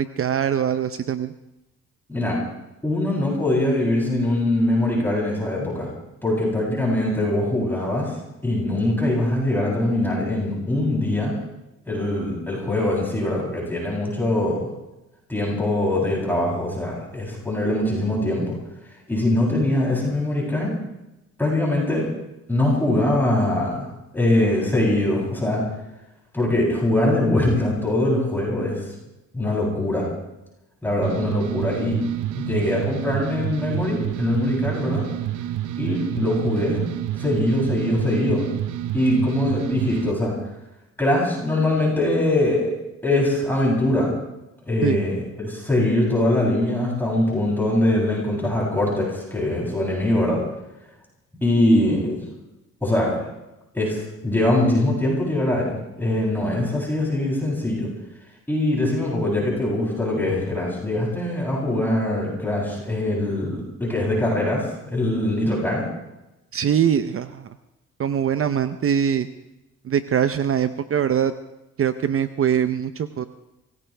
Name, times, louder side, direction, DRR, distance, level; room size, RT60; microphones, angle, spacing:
voice 1, 0.0-1.3 44.8-45.0 66.5-67.5 68.0-69.3 69.8-71.3 71.8-73.2, right 8 dB, 45° right, 11 dB, 0.8 m, -22 dB
voice 2, 2.1-2.4 2.8-5.9 6.2-8.1 8.4-11.3 11.9-14.7 15.3-18.6 19.1-20.7 21.4-22.1 22.5-23.9 24.1-25.6 26.3-28.8 29.3-30.1 30.8-32.0 32.4-35.0 35.8-36.9 37.2-38.4 38.9-40.3 41.0-42.7 43.0-44.1 44.7-50.4 51.4-52.2 52.8-53.2 53.7-57.9 58.5-65.8, left 1 dB, 5° left, -4 dB, 7.8 m, -22 dB
sound 1, 31.0-40.1, right 12 dB, 75° right, 0.8 m, -28 dB
25.0 x 16.0 x 3.4 m, 0.97 s
cardioid pair, 90°, 30 cm